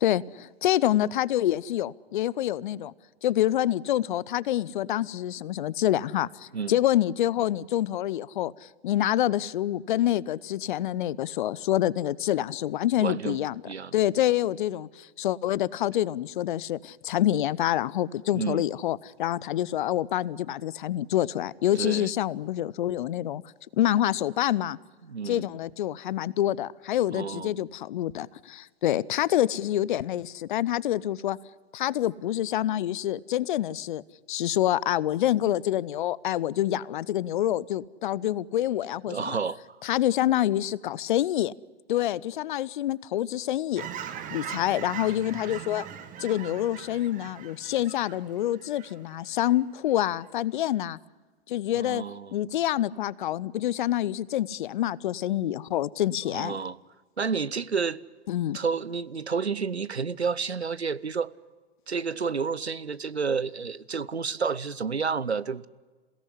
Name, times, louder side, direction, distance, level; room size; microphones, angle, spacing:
voice 1, 0.0-2.9 3.2-13.6 13.9-23.4 23.8-24.8 25.2-31.4 31.7-34.0 34.3-39.4 39.8-41.5 41.9-43.9 44.3-45.9 46.2-51.0 51.5-52.0 52.3-56.6 58.3-58.6, left 13 dB, 50° left, 0.7 m, -27 dB
voice 2, 13.0-13.9 18.3-18.6 21.8-22.1 25.1-25.5 27.1-27.6 39.1-39.6 51.7-52.3 56.3-56.8 57.2-58.0 58.5-61.3 61.9-65.7, right 5 dB, 85° right, 0.8 m, -30 dB
Fowl / Chirp tweet, 43.8-49.6 50.0-50.2, right 9 dB, 25° right, 1.8 m, -41 dB
27.5 x 17.5 x 9.9 m
figure-of-eight pair, 105°, 32 cm